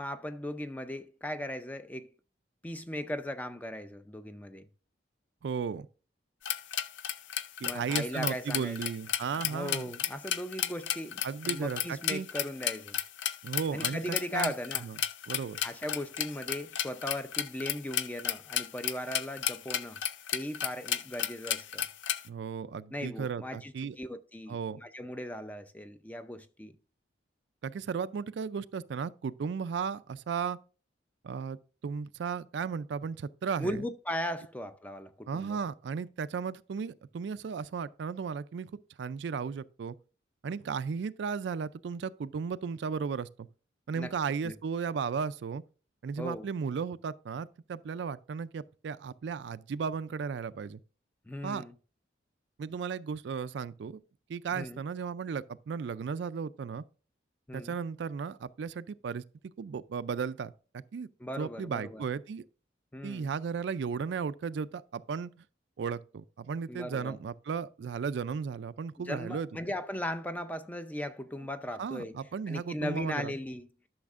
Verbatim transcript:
आपण दोघींमध्ये काय करायचं, एक पीसमेकरचं काम करायचं दोघींमध्ये. हो. की मग आई असं आईला काय नव्हती बोलली. सांगायचं हां, हो, हां. असं दोघी गोष्टी अगदी मग खरं. का की पीसमेक करून द्यायचं. हो आणि आणि कधी-कधी कसं काय काय होतं ना, हां, बरोबर. अशा गोष्टींमध्ये स्वतःवरती ब्लेम घेऊन घेणं आणि परिवाराला जपवणं हेही फार गरजेचं असतं. हो, नाही अगदी हो, खरं. का माझी की चुकी होती, हो. माझ्यामुळे झालं असेल, या गोष्टी. का की सर्वात मोठी काय गोष्ट असते ना, कुटुंब हा असा अ, तुमचा काय म्हणतो आपण छत्र आहे. मूलभूत पाया असतो आपलावाला हां, कुटुंब. हां. आणि त्याच्यामध्ये तुम्ही तुम्ही असं असं वाटतं ना तुम्हाला, की मी खूप छानशी राहू शकतो आणि काहीही त्रास झाला, तर तुमचा कुटुंब तुमच्याबरोबर असतो. मग नेमकं नक्कीच, आई असो नक्कीच. या बाबा असो आणि जेव्हा आपली हो. मुलं होतात ना, तर आपल्याला वाटतं ना, की ते आपल्या आजी-बाबांकडे राहायला पाहिजे. पहा, हं. मी तुम्हाला एक गोष्ट अ, सांगतो, की काय हं. असतं ना, जेव्हा आपण ल आपलं लग्न झालं होतं ना, हं. त्याच्यानंतर ना आपल्यासाठी परिस्थिती खूप ब बदलतात. का की जो आपली बरोबर, बायको बरोबर. आहे ती ती हं. ह्या घराला एवढं नाही ओळखत जेवढं आपण ओळखतो. आपण तिथे बरोबर. जन्म आपला झाला जन्म झाला. आपण खूप जन्म राहिलोय म्हणजे तिथे. आपण लहानपणापासूनच या कुटुंबात हां, राहतोय आपण आणि ह्या ही नवीन कुटुंबामध्ये राहतो. आलेली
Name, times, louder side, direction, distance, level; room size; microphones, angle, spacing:
voice 1, 0.0-2.1 2.6-4.7 7.6-8.8 9.4-13.0 13.7-14.8 15.6-20.0 20.3-21.9 22.9-26.7 33.6-35.6 44.0-44.1 44.4-44.6 46.2-46.5 51.3-51.7 54.5-54.8 57.5-57.8 61.2-62.0 62.9-63.3 66.7-67.2 69.1-72.1 72.5-73.7, left 1 dB, 10° left, 0.4 m, -38 dB
voice 2, 5.4-5.9 7.6-9.9 11.2-12.3 13.4-14.0 14.3-14.5 14.8-15.0 15.3-15.6 22.2-24.0 24.5-24.8 27.6-30.6 31.2-31.6 31.8-33.8 35.3-38.7 39.0-40.0 40.4-43.5 43.9-45.6 46.0-50.8 51.4-51.6 52.6-54.0 54.3-56.8 57.5-59.2 59.6-61.1 61.4-62.4 63.0-65.3 65.8-69.5 71.8-73.3, right 6 dB, 70° right, 0.3 m, -35 dB
sound 1, 6.4-22.3, left 11 dB, 80° left, 0.5 m, -34 dB
12.0 x 6.3 x 2.5 m
head